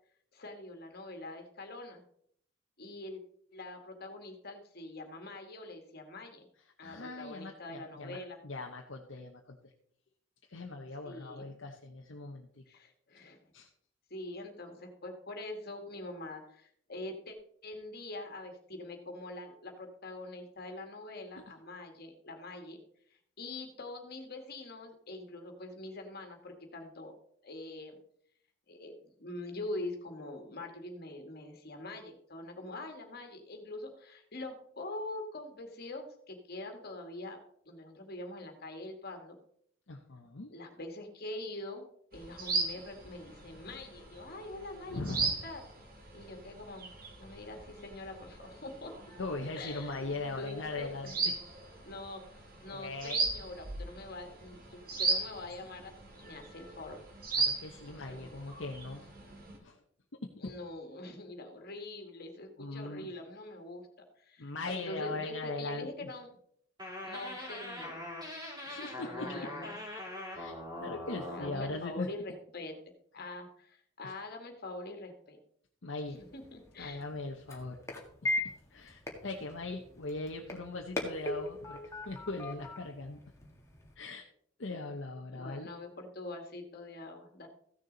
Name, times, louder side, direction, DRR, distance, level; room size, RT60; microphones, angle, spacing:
voice 1, 0.3-2.0 2.8-3.2 3.5-6.5 6.8-8.4 11.0-11.5 12.7-13.4 14.1-17.4 17.6-22.8 23.4-27.2 27.4-28.0 28.7-39.4 40.5-41.9 42.1-45.7 46.1-46.9 47.2-48.9 49.6-51.4 51.8-57.0 57.8-58.3 60.4-63.9 64.2-66.3 67.0-68.1 69.0-69.8 71.3-72.8 73.1-75.4 76.1-77.2 85.3-87.5, left 2 dB, 55° left, 4 dB, 2.0 m, -44 dB
voice 2, 6.8-9.6 10.5-12.5 13.5-13.7 39.9-40.5 44.9-45.4 49.2-51.3 52.7-53.2 57.4-59.0 59.6-59.8 60.4-60.5 62.6-63.1 64.4-65.9 68.7-69.5 70.3-70.5 70.8-72.1 74.0-74.1 75.8-76.2 76.8-77.8 78.2-78.3 78.7-81.8 82.0-83.2 84.0-84.2 84.6-85.7, left 3 dB, 70° left, 1 dB, 1.0 m, -40 dB
sound 1, 42.1-59.6, right 3 dB, 50° right, 2.2 m, -38 dB
sound 2, 66.8-71.7, left 1 dB, 20° right, 3.8 m, -42 dB
sound 3, 76.1-83.9, left 1 dB, 15° left, 1.8 m, -40 dB
15.0 x 6.7 x 4.0 m, 0.66 s
head